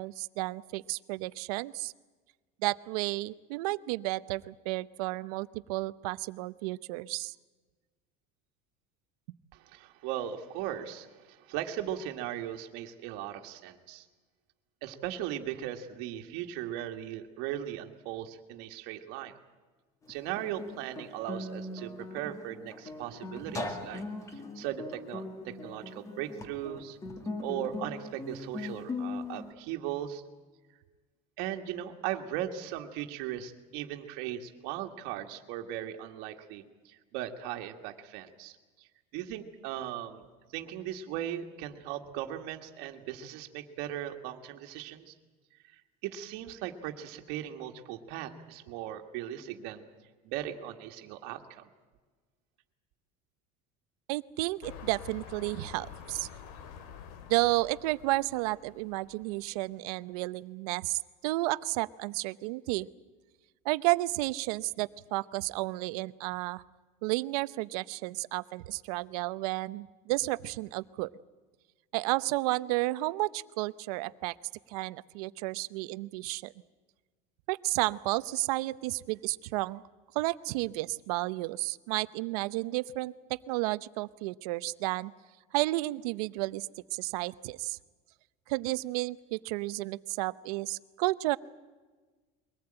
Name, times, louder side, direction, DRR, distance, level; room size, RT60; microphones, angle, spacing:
voice 1, 0.0-1.9 2.6-7.3 54.1-56.3 57.3-62.9 63.6-66.6 67.0-71.1 71.9-74.3 74.7-76.5 77.5-79.8 80.1-85.1 85.5-87.8 88.5-91.4, right 20 dB, 80° right, 16 dB, 0.7 m, -32 dB
voice 2, 9.5-14.1 14.8-19.4 20.1-24.0 24.3-27.0 27.4-30.2 31.4-40.2 40.5-45.1 45.7-49.8 50.2-51.7, right 11 dB, 60° right, 4 dB, 1.8 m, -38 dB
Guitar, 20.1-29.5, left 2 dB, 15° left, 1.9 m, -40 dB
sound 1, 54.6-59.6 60.2-60.3, left 8 dB, 80° left, 2.3 m, -48 dB
23.0 x 19.0 x 8.9 m, 1.3 s
cardioid pair, 170°, 19 cm